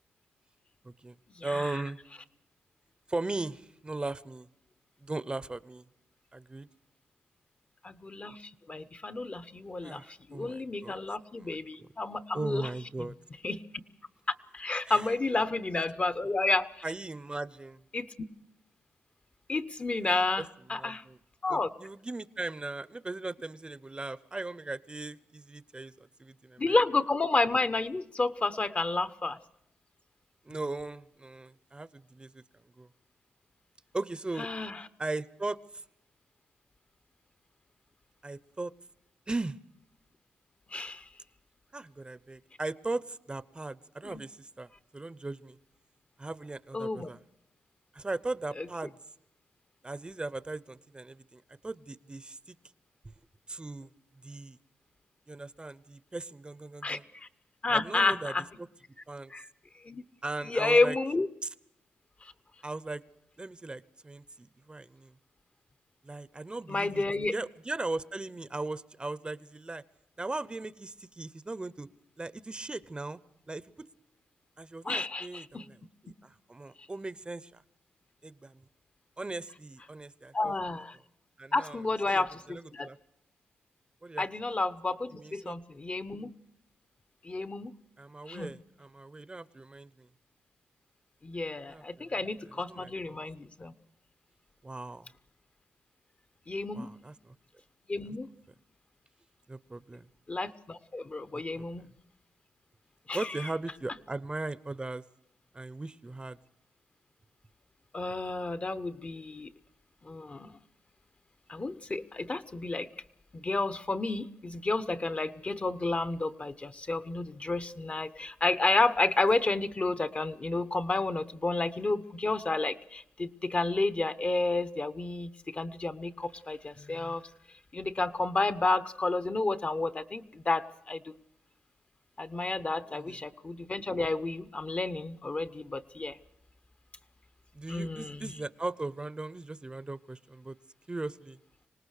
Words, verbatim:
Okay. Yeah. Um, for me, no laugh me. Don't laugh at me. Agreed. I go laugh you, but if I don't laugh you, won't Ah, laugh oh you. my Only me can god. laugh you, Oh my baby. god. I'm, I'm Oh my god. laughing. I'm already laughing in advance. Oh, yeah, yeah. Can you imagine? It's it's me now. Just Uh, uh, imagine. But you will give me time now. Maybe person don't tell me say they go laugh. I want make I take easily tell you something with in my The mind laugh go go. come on my mind now. You need to talk fast so I can laugh fast. No, no. I have to delay so it can go. Okay, so I thought I thought ah God I beg. I thought that pads I don't have a sister, so don't judge me. I have only an elder Oh, brother. So I thought that okay. pads as they used to advertise it on T V and everything, I thought they, they stick to the you understand the person gang gang gang gang. I did not know that they stuck to the pants. And I was Yeah, like mumu. I was like, let me say like twenty before I knew. Like I don't My believe it. dear, The yeah. girl, the girl that was telling me, I was I was like, it's a lie. Now why would they make it sticky if it's not going to like it will shake now? Like if you put and she was not explaining it, I'm like, okay, ah, come on, all makes sense, Sha. Egg me. Honestly, honestly, I fell for the Ah, scheme. And ask me now you what do I say you're have to going to say not to go to laugh. that. What do you I have to did not say? laugh, but I'm going You to may say say, something. Yeah, mumu. Yeah, mumu. I'm aware, I'm aware. You don't have to remind me. You don't Yeah, have I to think I remind need me. to And it's not my constantly fault. remind you. So, Wow. yeah, mumu. Wow, that's not fair. Yeah, That's mumu. not fair. No problem. Life is not fair, bro. No But yeah, mumu. problem. What's a habit you admire in others and wish you had? Uh, that would be. Uh, I wouldn't say it has to be like girls. For me, it's girls that can like get all glammed up by yourself. You know, the dress nice. I I have I, I wear trendy clothes. I can you know combine one or two. But like you know, girls are like they, they can lay their hairs, their wigs. They can do their makeups by themselves. You know, they can combine bags, colors. They know what and what. I think that I do admire that. I wish I could. Eventually, I will. I'm learning already. But yeah. Do you this this is an out of random this is just a random question, but curiously,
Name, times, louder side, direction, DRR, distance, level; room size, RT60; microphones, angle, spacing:
voice 1, 0.8-1.2 1.4-2.0 3.1-4.5 5.0-5.8 6.3-6.7 9.8-11.0 11.4-11.9 12.3-13.2 14.9-15.1 16.8-17.8 20.0-20.4 20.7-21.2 21.5-26.8 30.4-32.4 32.8-32.9 33.9-34.5 35.0-35.8 38.2-38.7 39.3-39.6 41.7-45.6 46.2-47.2 47.9-48.9 49.8-52.6 53.5-53.9 54.2-54.6 55.3-57.0 57.7-58.3 58.6-58.7 59.1-59.3 60.2-61.0 61.4-61.5 62.6-63.0 63.4-65.1 66.0-67.0 67.3-69.8 70.2-71.9 72.2-73.2 73.5-73.9 74.6-75.8 76.2-77.6 78.2-78.6 79.2-80.5 81.4-81.8 82.1-83.0 84.0-84.3 85.1-85.6 88.0-90.1 91.7-92.3 92.7-93.2 94.6-95.1 96.7-97.3 99.5-100.1 101.3-101.8 103.1-105.0 105.5-106.4 132.9-133.2 137.5-140.6 140.9-141.4, right 2 dB, 25° right, 17 dB, 0.8 m, -38 dB
voice 2, 1.4-1.7 7.8-12.7 13.0-13.1 13.4-13.6 14.5-16.7 17.9-18.1 19.5-21.0 21.4-21.7 26.6-29.4 34.4-34.8 40.7-41.0 44.1-44.2 46.7-47.1 48.6-48.7 56.8-57.3 57.6-58.5 59.3-59.5 59.8-60.0 60.4-61.3 62.2-62.3 66.7-67.3 74.8-75.7 80.3-81.0 81.5-82.9 84.2-86.3 87.2-87.7 88.3-88.5 91.2-93.7 96.5-96.9 97.9-98.3 100.3-101.9 103.1-103.4 107.9-109.5 110.0-110.6 111.5-112.9 113.3-127.2 127.7-131.1 132.2-136.2 137.7-138.3, left 3 dB, 35° left, 12 dB, 1.0 m, -31 dB
25.0 x 18.5 x 6.6 m, 0.77 s
cardioid pair, 70°, 4 cm